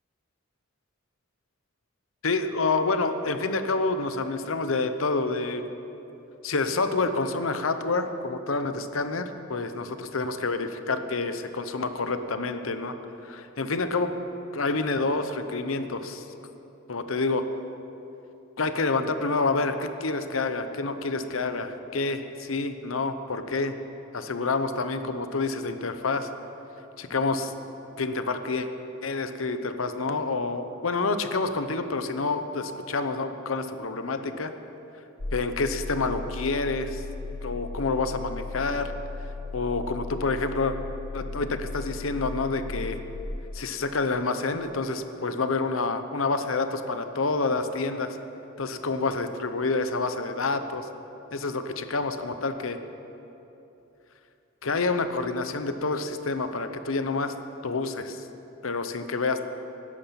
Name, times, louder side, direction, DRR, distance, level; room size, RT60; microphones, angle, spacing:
voice 1, 2.2-5.6 6.4-13.0 13.2-14.1 14.5-16.3 16.9-17.4 18.6-23.7 24.1-26.3 27.0-27.5 28.0-28.7 29.0-34.5 35.3-37.0 37.4-38.9 39.5-40.8 41.1-43.0 43.5-48.2 48.6-50.9 51.3-52.8 54.6-57.3 57.6-58.2 58.6-59.4, left 3 dB, 75° left, 9 dB, 0.9 m, -28 dB
sound 1, 35.2-43.2, left 3 dB, 40° left, 0.8 m, -36 dB
17.0 x 11.5 x 5.8 m, 3.0 s
head